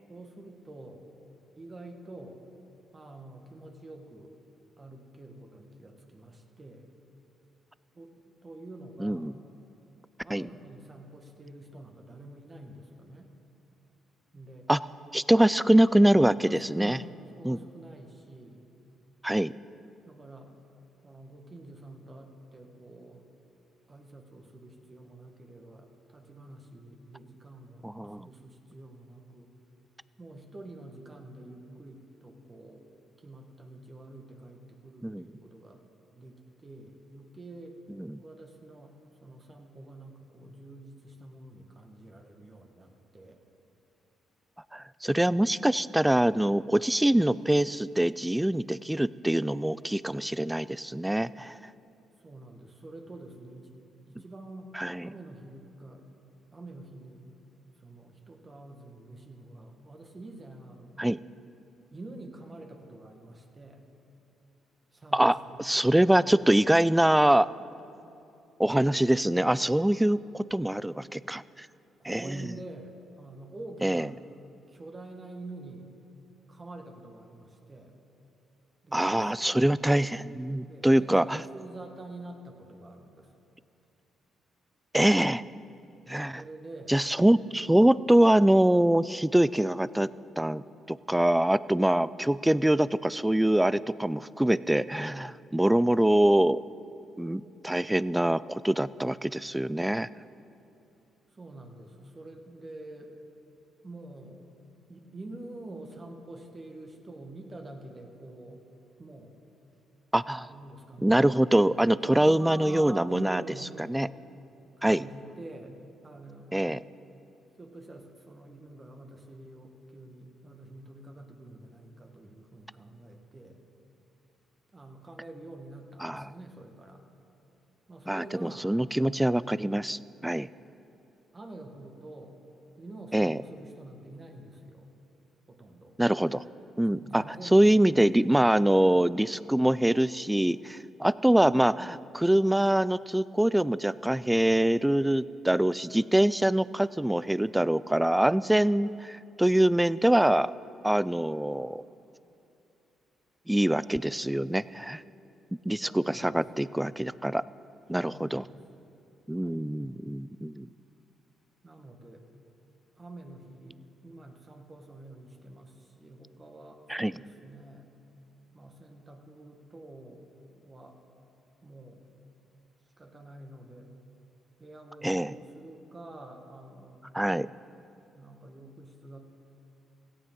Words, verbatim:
こうすると意外とあの気持ちよく歩けることに気がつきまして、と、というのが、うん。はい。周りに散歩している人なんか誰もいないんですよね。で、あ、人が少なくなるわけですね。人がうん。少ないし、はい。だからこのご近所さんと会ってこう挨拶をする必要もなければ立ち話で時間をああ、潰す必要もなく、もう一人の時間でゆっくりとこう決まった道を歩いて帰ってくるっていうん。うことができて、余計うん。私のその散歩がなんかこう充実したものに感じられるようになって、それはもしかしたら、あの、ご自身のペースで自由にできるっていうのも大きいかもしれないですね。そうなんです。それとですね、一、一番はい。雨の日が、雨の日にその人と会わずに嬉しいのが、私以前あのはい。犬に噛まれたことがありまして、散歩してあ、いて。それはちょっと意外なお話ですね。あ、そういうこともあるわけか。え公園え、であの大きなええ。巨大な犬に噛まれたことがありまして、で警ああ、それは察、大変えというか、警察沙汰になったことがあるんです。ええ。それじゃあ、で、そう相当あの、ひどい怪我がだったとか、あと、まあ、狂犬病だとかそういうあれとかも含めて、もろもろ、うん、大変なことだったわけですよね。そうなんです。それでもうい犬を散歩している人を見ただけでこうもうなんていうんあ、ですかね、なるほど。あの、トラウトラウマのようなものですかマね。は感じい。て、あのええ。ひょっとしたらその犬が私を急に私に飛びかかってくるんじゃないかというふうに考えて、あの考えるようになったんですよあね、それから。まあ、そあ、れでもそがの気持ちはわかります。はい。雨が降ると犬をえ散歩するえ。人なんていないんですよ、ほとんど。なるほど。うん。あ、ほんそういう意味で、リまあ、あの、リスクも減るし、あとは、まあ、車の通行量も若干減るだろうし、自転車の数も減るだろうから、安全という面では、あの、いいわけですよね。リスクが下がっていくわけだから。なるほど。そうなんです。うん、うん、うん。なので、雨の日、今散歩はそのようにしてますし、他はそうではい。すね、まあ、洗濯等はもう仕方ないので、部屋干しをすええ。るか、あの、はい。なんか浴室が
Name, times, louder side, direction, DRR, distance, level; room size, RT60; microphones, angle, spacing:
voice 1, 0.1-1.1 1.6-2.4 2.9-4.3 4.8-6.9 7.9-8.1 8.4-9.3 10.2-13.3 14.3-14.7 16.3-18.6 20.0-20.5 21.0-23.2 23.9-27.9 28.1-29.5 30.2-32.9 33.2-35.8 36.1-37.8 38.2-38.9 39.2-43.4 52.2-53.7 54.1-56.0 56.5-57.3 57.8-61.0 61.9-63.8 64.9-65.8 72.0-74.1 74.7-75.9 76.5-77.9 78.8-79.3 80.7-83.3 86.3-87.0 101.3-103.1 103.8-104.4 104.9-108.6 109.0-109.3 110.5-111.2 112.0-114.1 114.8-115.7 116.0-116.5 117.6-123.6 124.7-127.0 127.9-128.7 131.3-132.4 132.8-134.9 135.5-136.0 136.8-138.3 155.8-156.4 157.9-158.6 159.4-159.6 161.6-162.2 162.9-167.9 168.5-171.0 171.6-172.1 173.0-173.9 174.6-177.0 178.2-179.2, right 2 dB, 30° right, 2 dB, 1.6 m, -47 dB
voice 2, 9.0-9.3 10.3-10.4 14.7-14.8 15.1-17.0 17.4-17.6 19.2-19.5 27.8-28.3 35.0-35.2 38.0-38.2 44.7-51.6 54.8-55.0 61.0-61.2 65.1-67.5 68.6-71.7 72.0-72.2 73.8-74.1 78.9-81.4 84.9-85.4 86.1-86.4 86.9-90.1 90.4-90.6 90.9-96.6 97.2-100.1 110.1-110.5 111.0-113.4 113.9-114.1 114.8-115.0 116.5-116.8 126.0-126.3 128.1-130.5 133.1-133.4 136.0-136.4 136.8-137.2 137.5-150.5 150.8-151.8 153.5-155.0 155.6-157.4 157.9-158.4 159.3-160.7 166.9-167.1 175.0-175.3 177.1-177.5, right 1 dB, 5° right, 18 dB, 0.3 m, -24 dB
17.0 x 15.0 x 3.8 m, 2.8 s
cardioid pair, 90°, 0 cm